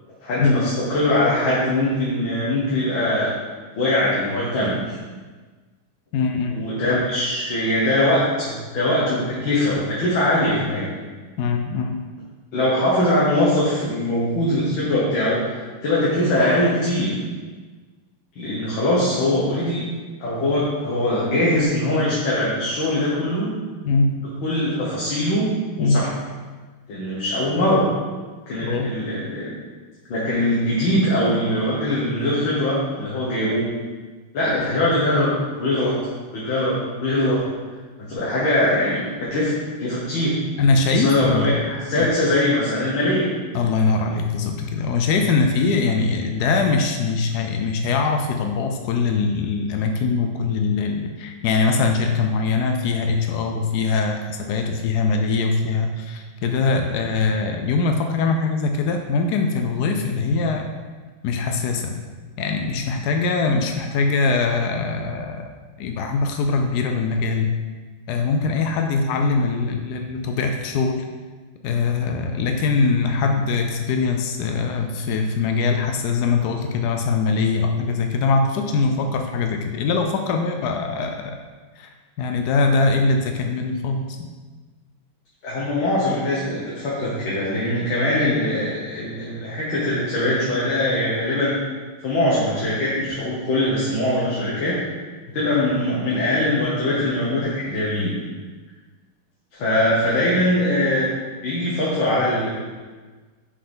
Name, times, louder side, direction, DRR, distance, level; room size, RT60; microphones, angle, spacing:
voice 1, 0.2-3.3 3.8-4.9 6.5-10.9 12.5-17.1 18.4-19.9 20.2-23.5 24.4-25.5 25.8-26.1 26.9-27.9 28.5-29.5 30.1-33.7 34.3-35.3 35.6-36.0 36.3-37.4 38.1-39.5 39.8-40.3 40.9-43.3 85.4-91.5 92.0-94.8 95.3-98.1 99.5-101.1 101.4-102.5, left 1 dB, 65° left, -8 dB, 2.0 m, -22 dB
voice 2, 6.1-7.1 11.4-12.0 23.8-24.2 25.8-26.0 28.6-28.9 40.6-41.5 41.9-42.1 43.5-60.7 61.2-62.0 62.4-65.5 65.8-67.5 68.1-71.0 71.6-81.4 81.8-81.9 82.2-84.3, left 4 dB, 90° left, 4 dB, 0.8 m, -22 dB
6.4 x 5.5 x 3.8 m, 1.4 s
omnidirectional pair, 2.4 m